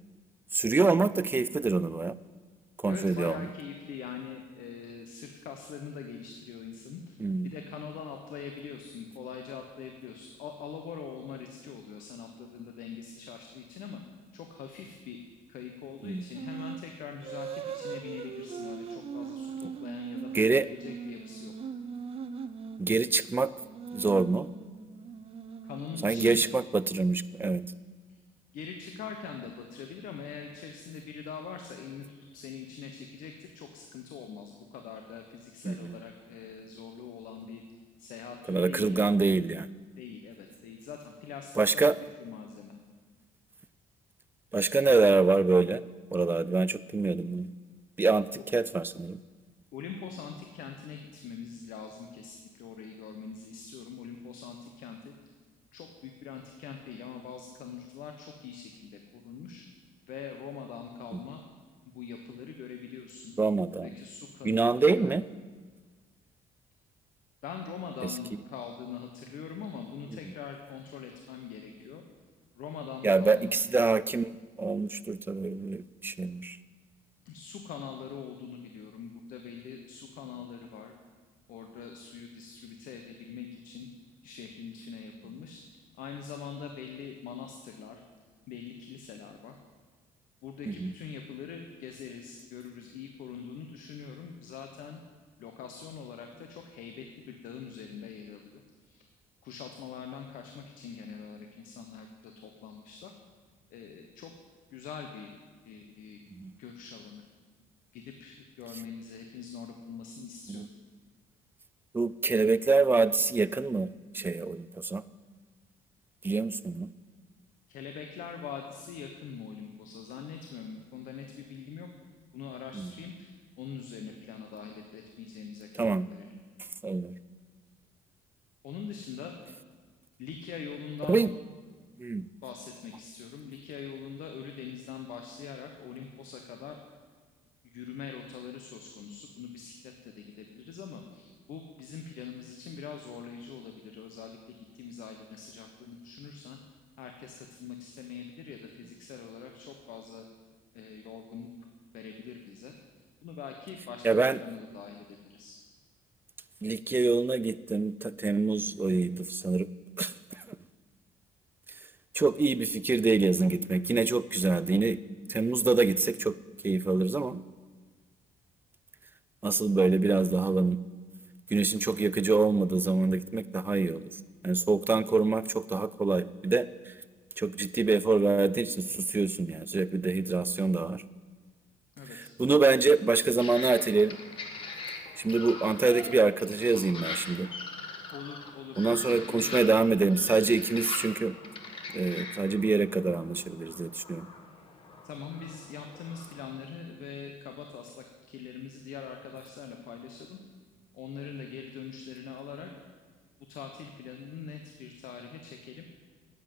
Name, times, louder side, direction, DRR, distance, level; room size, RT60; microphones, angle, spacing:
voice 1, 0.5-2.1 2.8-3.5 7.2-7.5 16.0-16.3 20.3-20.7 22.8-23.5 23.9-24.5 26.0-27.7 35.6-36.0 38.5-39.7 41.6-42.0 44.5-45.8 46.1-47.5 48.0-49.2 61.1-61.2 63.4-63.9 64.4-65.2 68.0-68.1 73.0-74.3 74.6-76.6 90.7-90.9 106.3-106.5 110.5-110.7 111.9-115.0 116.2-116.9 122.7-122.9 125.8-126.1 126.8-127.1 131.1-131.3 132.0-132.3 154.0-154.4 156.6-159.7 160.0-160.6 161.7-161.8 162.1-165.0 165.3-166.4 166.6-167.4 169.4-170.8 171.5-176.9 177.4-181.0 182.1-184.2 185.2-187.5 188.8-191.4 191.9-194.3, right 3 dB, 15° right, 16 dB, 0.4 m, -26 dB
voice 2, 2.9-7.2 7.4-14.0 14.3-15.2 15.5-21.5 25.6-26.5 28.5-32.0 32.3-37.6 38.0-39.1 40.0-41.9 42.2-42.7 49.7-55.1 55.7-59.6 60.1-61.4 61.9-63.3 63.8-65.1 67.4-72.0 72.5-73.5 77.2-80.9 81.5-83.9 84.2-85.6 86.0-88.0 88.5-89.6 90.4-95.0 95.4-99.0 99.4-103.1 103.7-104.3 104.7-105.3 105.6-106.2 106.6-107.2 107.9-110.7 117.7-121.9 122.3-126.3 128.6-129.4 130.2-131.2 132.4-136.8 137.6-144.4 144.7-146.6 147.0-150.2 150.7-151.5 151.9-152.7 153.2-155.6 182.0-182.3 188.1-189.6 195.0-200.4 200.9-202.7 203.5-205.8, left 7 dB, 80° left, 5 dB, 1.1 m, -43 dB
sound 1, 16.4-16.8 17.2-22.9 23.6-26.5, right 6 dB, 45° right, 0.7 m, -40 dB
sound 2, 183.4-196.5, left 4 dB, 40° left, 1.5 m, -42 dB
10.5 x 8.3 x 9.3 m, 1.4 s
cardioid pair, 125°, 14 cm